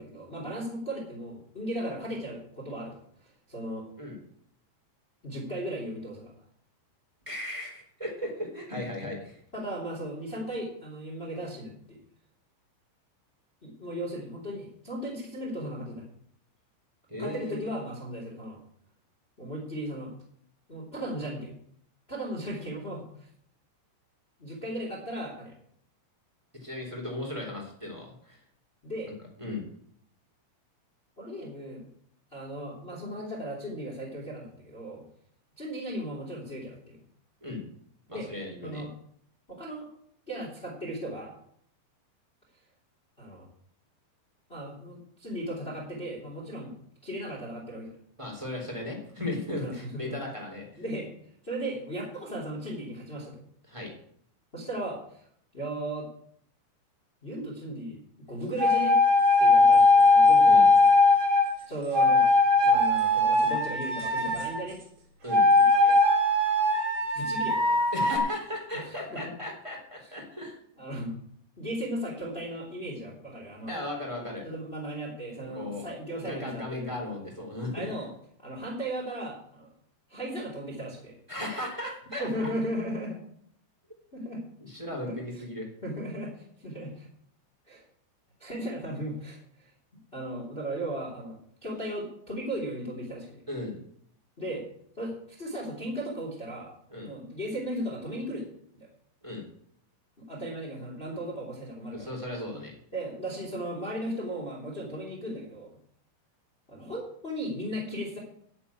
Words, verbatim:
だけど、まあ、バランスぶっ壊れても運ゲーだから勝てちゃうことはあると。その、うん、じゅっかいぐらい読み通すから。はいはいはい。ただ、まあ、そのに、さんかいあの読み負けたら死ぬっていう。もう要するに、本当に、本当に突き詰めるとそんな感じになる。えー、勝てるときはまあ存在するかな。思いっきりその、もうただのじゃんけん。ただのじゃんけんをじゅっかいぐらい勝ったら勝てる。ちなみにそれと面白い話っていうのはで、うん。このゲーム、あの、まあそんな感じだからチュンリーが最強キャラなんだけど、チュンリー以外にももちろん強いキャラっていう。うん。まあそれいるね。他のキャラ使ってる人が、あの、まあ、チュンリーと戦ってて、まあ、もちろん切れながら戦ってるわけじゃん。まあそれはそれね。メタだからね。で、それで、やっとこさ、そのチュンリーに勝ちましたと。はい。そしたら、いやー、ユンとチュンリー、五分ぐらいじゃねって言われたらしくて、ちょうどあの、まあ、どっちが有利か分かるとかないんだねって言って、ブチ切れて、あの、ゲーセンのさ、筐体のイメージは分かる？あの、いや、分かる分かる。ちょっと真ん中にあって、その、業界の画面があるもんで、そう。あれの、あの反対側から、灰皿が飛んできたらしくて。一緒なのにすぎる。灰皿多分、あの、だから要は、あの筐体を飛び越えるように飛んできたらしくて。うん、で、それ普通さ、喧嘩とか起きたら、うん、ゲーセンの人とか止めに来るんだよ。うん、当たり前だけど、乱闘とか起こされちゃ困るから。そう、そりゃそうだね。で、だし、その周りの人も、まあ、もちろん止めに行くんだけど、あの本当にみんな亀裂だ。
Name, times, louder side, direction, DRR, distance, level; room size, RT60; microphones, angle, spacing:
voice 1, 0.0-3.0 3.5-3.8 5.2-6.3 9.5-12.0 13.6-16.0 17.2-18.6 19.4-20.1 20.7-21.5 22.1-23.3 24.4-25.5 28.8-29.1 31.2-31.9 32.3-35.1 35.6-37.0 38.1-38.3 38.6-38.9 39.5-39.9 40.3-41.3 43.2-43.4 44.5-46.7 47.0-47.9 49.5-50.1 50.8-51.1 51.4-53.4 54.5-55.2 55.5-56.1 57.2-59.0 59.4-60.8 61.7-62.2 62.6-64.8 65.8-66.0 67.1-67.8 68.8-69.2 70.8-71.1 71.6-73.7 74.4-76.9 77.7-78.1 78.4-79.7 80.1-81.2 82.2-83.2 84.1-84.4 85.0-85.1 85.8-87.1 87.7-87.8 88.4-89.7 90.1-93.4 94.4-94.6 95.0-96.7 97.0-98.5 98.7-98.9 100.3-102.1 102.9-105.7 106.7-108.2, right 1 dB, 15° left, -2 dB, 2.4 m, -36 dB
voice 2, 7.3-9.4 17.1-17.6 26.6-28.4 29.4-29.6 37.4-37.6 38.1-38.8 48.2-50.8 53.7-53.9 60.5-60.7 65.2-65.4 67.9-70.6 73.7-74.5 75.5-75.9 76.2-77.9 81.3-82.3 84.6-85.7 93.5-93.8 96.9-97.1 99.2-99.4 101.9-102.7, left 1 dB, 10° right, 0 dB, 2.3 m, -36 dB
sound 1, 58.6-61.5 61.9-64.6 65.3-68.2, left 2 dB, 60° right, 1.3 m, -20 dB
11.0 x 7.1 x 8.4 m, 0.65 s
omnidirectional pair, 5.8 m